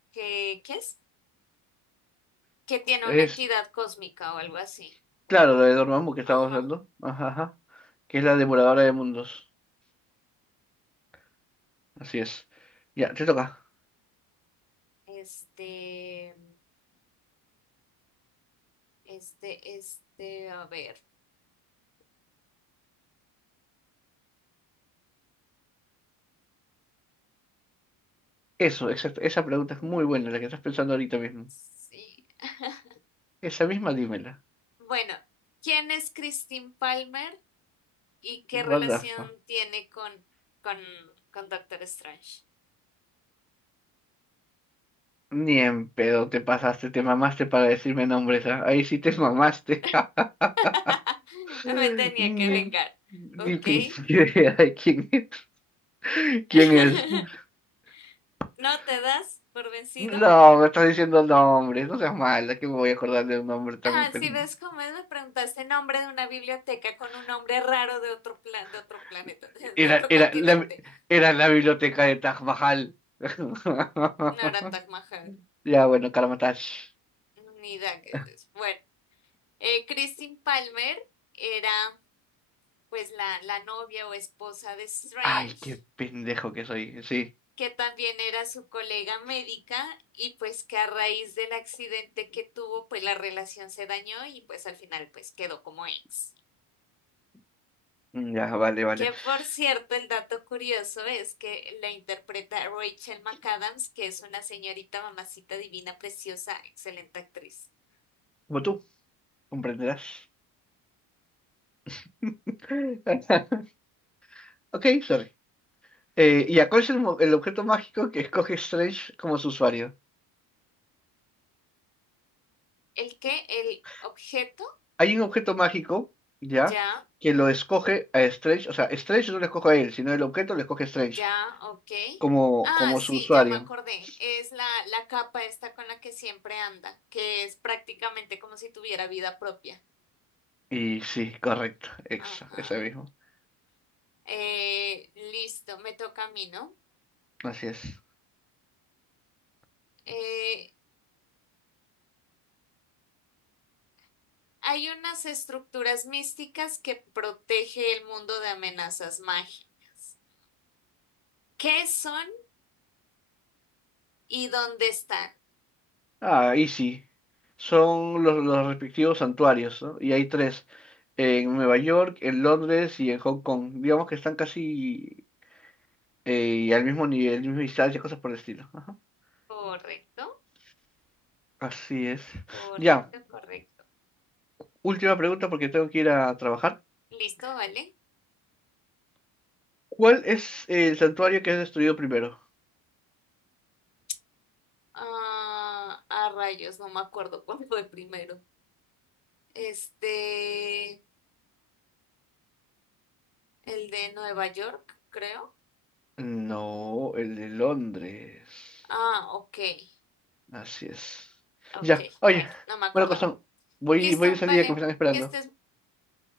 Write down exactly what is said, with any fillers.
que, ¿qué es? Que tiene una Es, entidad cósmica o algo así. claro, la de Dormammu que estábamos Ajá. hablando. Ajá, ajá. Que es la devoradora de mundos. Así es. Ya, te toca. Este, este, este, a ver. Eso, esa, esa pregunta es muy buena, la que estás pensando ahorita mismo. Sí. Esa misma, dímela. Bueno, ¿quién es Christine Palmer y qué What the relación fuck. tiene con, con, con Doctor Strange? Ni en pedo te pasaste, te mamaste para decirme nombres, ¿ah? Ahí sí te mamaste. No me tenía que Ni, vengar. ni Ok. pinche idea de quién es. ¿Quién es? ¿No te das por vencido? No, me estás diciendo nombres, no seas mala, que me voy a acordar de un nombre tan... Ah, si pen- ves cómo es, me preguntaste nombre de una biblioteca con un nombre raro de otro plan, de otro planeta, de, de Era, otro era, la, continente. era la biblioteca de Taj Mahal. No era Taj Mahal, Ya, bueno, Karamatash. ni Daggett. Bueno, eh, Christine Palmer era pues la, la novia o esposa de Ay, qué Strange, pendejo que soy, sí. que también era su colega médica y pues que a raíz del accidente que tuvo pues la relación se dañó y pues al final pues quedó como ex. Ya, vale, vale. Que por cierto, el dato curioso es que la interpreta Rachel McAdams, que es una señorita mamacita divina, preciosa, excelente actriz. Como tú, comprenderás. Ok, sorry. Eh, ¿y a cuál es el, mo- el objeto mágico que escoge Strange como su usuario? ¿El qué? ¿El objeto? Hay un objeto mágico, ¿ya? Ya, Que lo escoge a Strange. O sea, Strange no lo escoge a él, sino el objeto lo escoge Strange ya, ok. como, Ah, como su sí, ya me usuario. acordé. Es la, la capa esta con la que siempre anda, que es prácticamente como si tuviera vida propia. Y sí, correcto, eso, ese Ajá. mismo. Eh, listo, me toca a mí, ¿no? Así es. Eh, Hay unas estructuras místicas que protege el mundo de amenazas mágicas. ¿Qué son y dónde están? Ah, y sí. Son los, los respectivos santuarios, ¿no? Y hay tres. En Nueva York, en Londres y en Hong Kong. Digamos que están casi eh, al mismo nivel, misma distancia, cosas por el estilo. Ajá. Correcto, Así es. Ya, correcto, correcto. última pregunta porque tengo que ir a trabajar. Listo, ¿vale? ¿Cuál es el santuario que has destruido primero? Ah, a rayos, no me acuerdo cuál fue primero. Este, el de Nueva York, creo. No, el de Londres. Ah, ok, Así es. ok, Ya, oye, bueno, no me bueno, acordaba. Corazón, voy, voy de Listo, salida que me vale, están que esperando. estés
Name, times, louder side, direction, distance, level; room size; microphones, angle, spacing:
voice 1, 0.1-0.9 2.7-4.9 6.3-6.6 15.1-15.2 15.6-16.5 19.1-19.8 20.2-20.9 29.8-30.2 31.9-32.2 32.4-32.8 34.8-35.2 35.6-37.3 38.2-40.2 40.6-42.4 49.8-50.0 50.6-52.9 53.4-53.9 56.5-57.2 57.9-58.1 58.6-59.2 59.5-60.2 63.8-70.6 74.3-75.3 77.4-78.2 78.6-78.8 79.6-81.0 81.4-82.0 82.9-85.5 87.6-96.2 99.0-105.2 105.5-107.0 123.0-123.8 124.0-124.7 126.7-127.0 131.1-132.2 132.6-139.8 142.2-142.7 144.3-146.7 150.1-150.7 154.6-159.6 161.6-162.4 164.3-165.3 179.5-180.3 182.5-183.0 183.5-183.6 187.1-187.9 194.9-198.4 199.5-201.0 203.7-204.8 205.1-205.5 208.9-209.8 211.7-212.1 212.3-212.4 212.7-213.3 214.0-214.7 215.1-215.5, left 9 dB, 35° left, 1.0 m, -31 dB
voice 2, 5.3-7.5 8.1-9.4 12.0-12.4 13.0-13.5 28.6-31.5 33.4-34.3 38.7-39.0 45.3-50.0 50.4-50.5 51.5-52.7 53.3-55.4 56.0-57.2 60.0-64.0 69.8-70.7 71.1-72.9 73.2-74.3 74.6-74.7 75.3-75.4 75.7-76.9 78.1-78.2 85.2-87.3 98.1-99.0 108.5-108.8 109.5-110.2 111.9-112.3 112.7-113.6 114.8-115.3 116.2-119.9 125.0-126.0 126.4-126.7 127.2-131.2 132.2-133.6 140.7-143.1 147.4-147.9 166.2-167.0 167.6-170.6 171.2-175.1 176.3-178.8 181.6-183.1 184.8-186.7 190.0-192.3 206.2-208.7 210.5-211.2 211.8-212.5 212.9-213.3 213.8-215.3, left 1 dB, ahead, 0.7 m, -23 dB
5.3 x 2.2 x 3.5 m
supercardioid pair, 90°, 47 cm